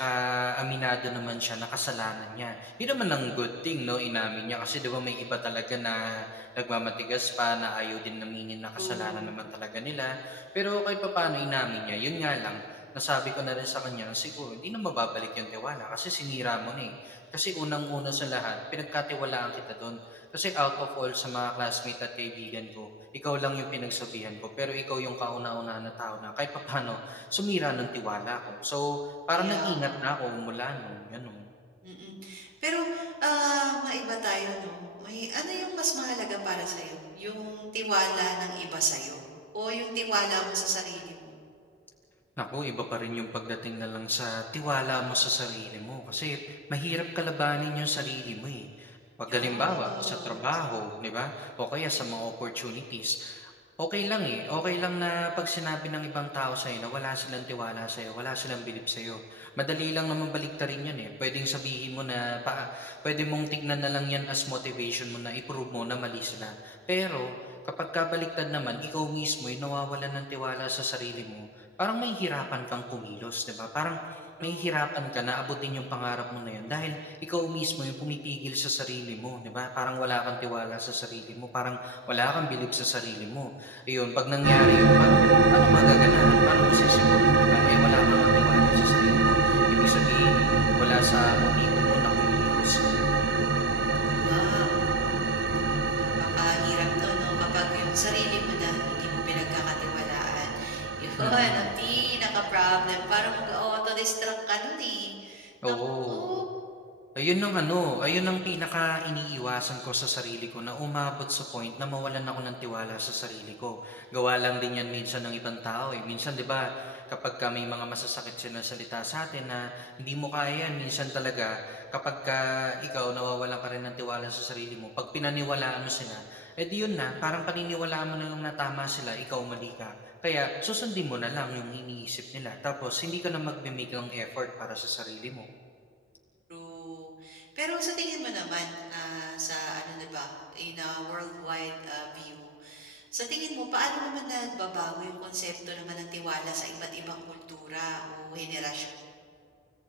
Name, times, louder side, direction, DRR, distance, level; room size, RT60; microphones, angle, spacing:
voice 1, 0.0-19.5 19.8-22.9 23.2-31.5 42.4-53.5 53.8-85.2 85.5-93.3 101.2-101.7 105.6-106.4 107.2-135.5, left 1 dB, 10° left, 2 dB, 2.0 m, -32 dB
voice 2, 8.8-9.3 29.4-29.9 31.8-39.2 39.5-41.3 49.3-50.4 74.4-74.8 93.9-95.2 95.5-105.7 106.1-106.4 136.5-148.8, right 2 dB, 50° right, 2 dB, 4.9 m, -32 dB
sound 1, 84.4-103.6, right 3 dB, 75° right, 1.0 m, -23 dB
29.5 x 18.5 x 9.3 m, 2.5 s
head